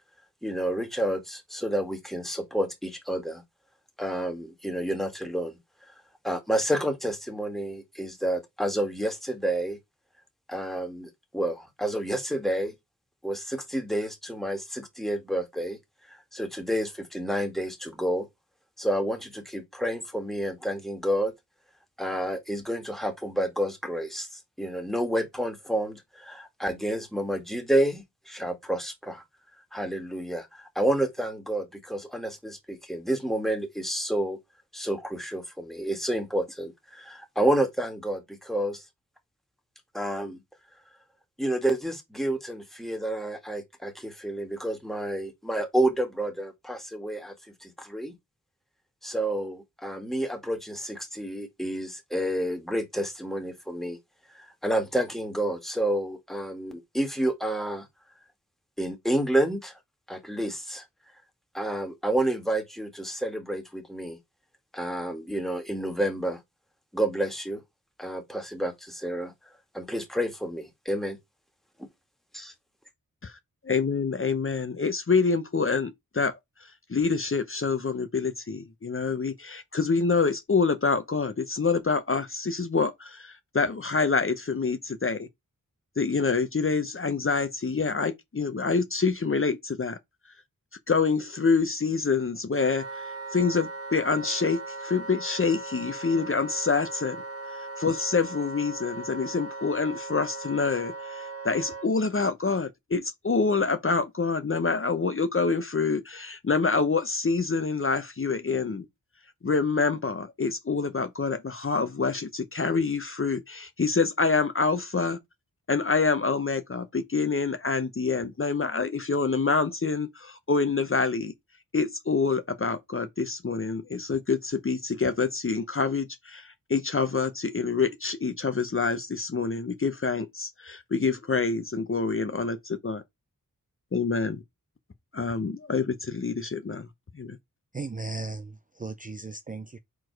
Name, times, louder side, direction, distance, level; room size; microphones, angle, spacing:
voice 1, 0.4-3.4 4.0-5.6 6.2-9.8 10.5-12.7 13.2-15.8 16.1-18.3 18.8-21.3 22.0-29.2 29.7-34.4 34.7-38.8 39.9-40.4 41.4-47.4 47.6-48.1 49.0-54.0 54.3-57.9 58.8-59.8 60.1-60.8 61.5-64.2 64.7-66.4 66.9-67.6 68.0-69.3 69.7-71.2 72.3-72.5, right 1 dB, ahead, 1.9 m, -29 dB
voice 2, 73.6-85.3 86.0-90.0 90.9-97.2 97.5-108.8 109.4-115.2 115.7-121.3 121.7-133.0 133.9-134.4 135.1-136.9 137.1-137.4, left 4 dB, 40° left, 0.8 m, -26 dB
Wind instrument woodwind instrument, 92.5-101.9, right 3 dB, 45° right, 1.0 m, -38 dB
voice 3, 137.7-139.8, right 3 dB, 25° right, 0.5 m, -36 dB
4.8 x 4.3 x 4.6 m
wide cardioid pair, 65°, 34 cm